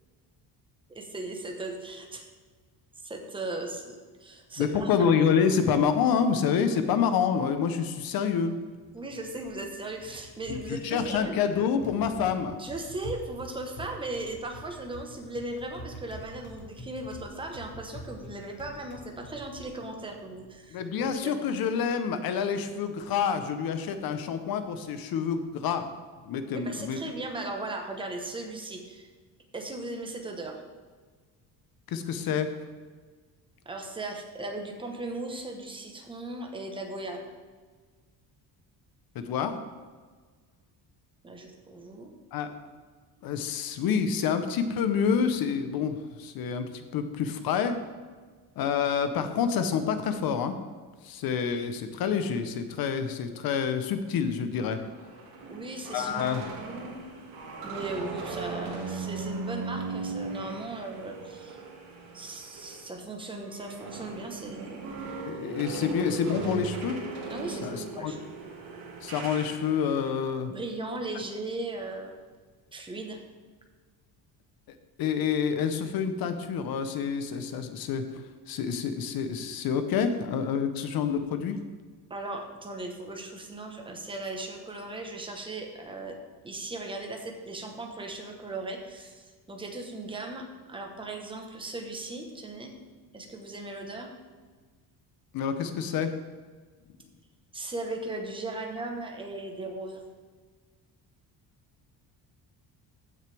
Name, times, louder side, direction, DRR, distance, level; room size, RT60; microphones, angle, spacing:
voice 1, 0.9-2.3 3.0-4.9 8.9-11.3 12.6-21.3 26.5-29.1 29.5-30.6 33.6-37.3 41.2-42.1 55.4-56.1 56.6-57.0 57.6-61.6 62.1-65.0 67.3-68.2 70.5-72.2 72.7-73.2 82.1-86.2 86.4-92.7 93.1-94.1 97.5-100.0, right 2 dB, 15° right, 3 dB, 1.1 m, -37 dB
voice 2, 4.6-8.6 10.5-12.6 20.7-25.9 26.2-27.0 31.9-32.5 39.1-39.6 42.3-42.5 43.2-47.8 48.6-50.6 51.0-54.8 55.9-56.4 65.3-67.0 67.6-68.1 69.0-70.5 75.0-81.6 95.3-96.1, left 7 dB, 60° left, 9 dB, 0.9 m, -28 dB
Typing, 8.7-21.1, left 1 dB, 45° left, 1.7 m, -47 dB
sound 1, 54.5-62.9 63.2-70.1, right 3 dB, 65° right, 2.3 m, -38 dB
15.0 x 6.4 x 3.4 m, 1.5 s
cardioid pair, 165°, 39 cm